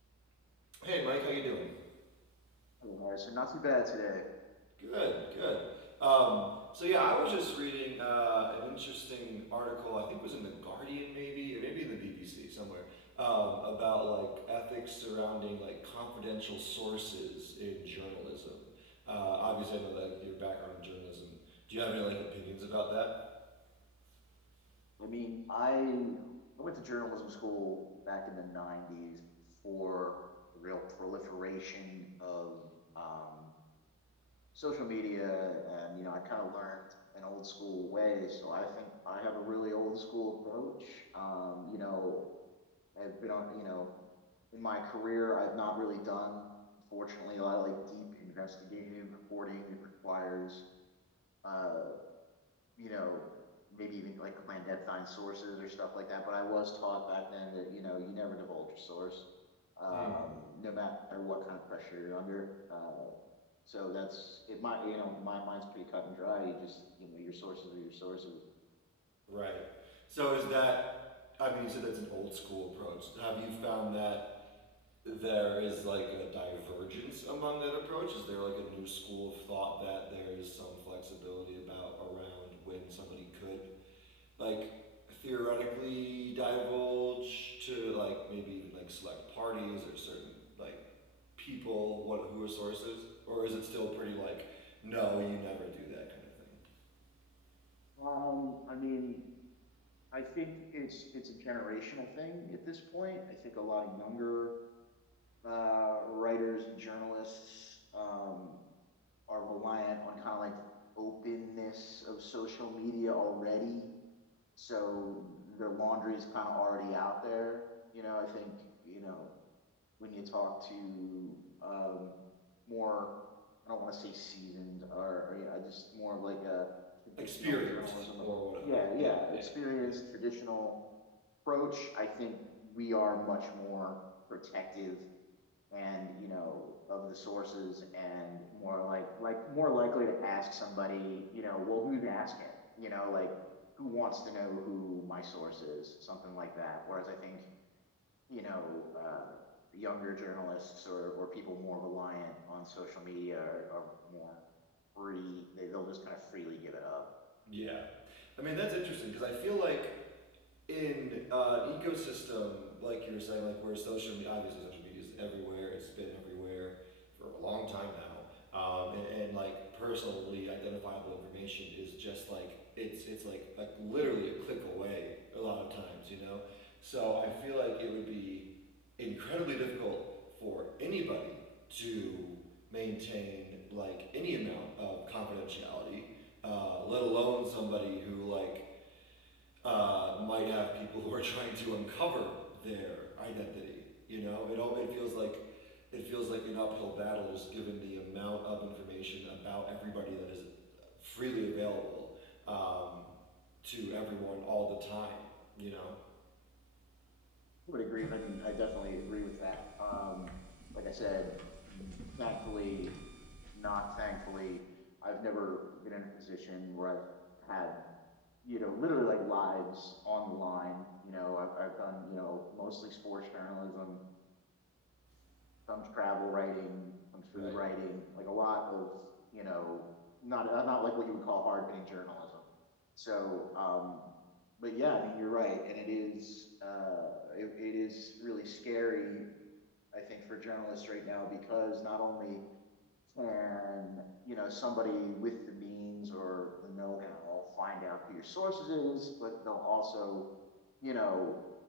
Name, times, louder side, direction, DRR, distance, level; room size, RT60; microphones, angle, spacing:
voice 1, 0.8-1.7 4.8-21.4 21.7-23.2 59.9-60.3 69.3-71.0 71.4-74.3 75.0-84.7 85.1-90.8 91.4-96.6 127.2-128.7 129.0-129.4 129.8-129.9 157.5-159.9 160.7-178.5 179.0-181.4 181.7-182.4 182.7-188.6 188.9-189.2 189.6-200.5 201.0-203.1 203.6-205.2 205.5-206.0 227.3-227.6, right 2 dB, 80° right, -1 dB, 1.9 m, -38 dB
voice 2, 2.8-4.2 25.0-26.2 26.6-29.2 29.6-30.2 30.5-33.5 34.6-36.9 37.1-42.2 42.9-43.9 44.5-46.5 46.9-50.6 51.4-52.0 52.8-53.3 53.7-59.2 59.8-63.2 63.7-68.4 98.0-99.2 100.1-104.5 105.4-108.6 109.3-110.5 111.0-113.9 114.6-117.6 117.9-118.5 118.8-119.3 120.0-122.1 122.7-123.1 123.7-126.7 127.1-128.3 128.6-130.8 131.5-134.0 134.3-135.0 135.7-143.3 143.8-147.4 148.3-149.4 149.7-154.4 154.9-157.0 207.7-210.3 210.7-212.9 213.5-214.6 215.0-217.0 217.4-217.8 218.4-224.0 225.7-228.9 229.3-229.9 230.2-232.4 233.0-234.0 234.6-239.3 239.9-242.4 243.1-250.2 250.8-251.3, left 2 dB, 55° left, 4 dB, 1.0 m, -38 dB
sound 1, 208.0-214.6, right 2 dB, 40° right, 0.7 m, -52 dB
19.0 x 7.4 x 2.5 m, 1.2 s
head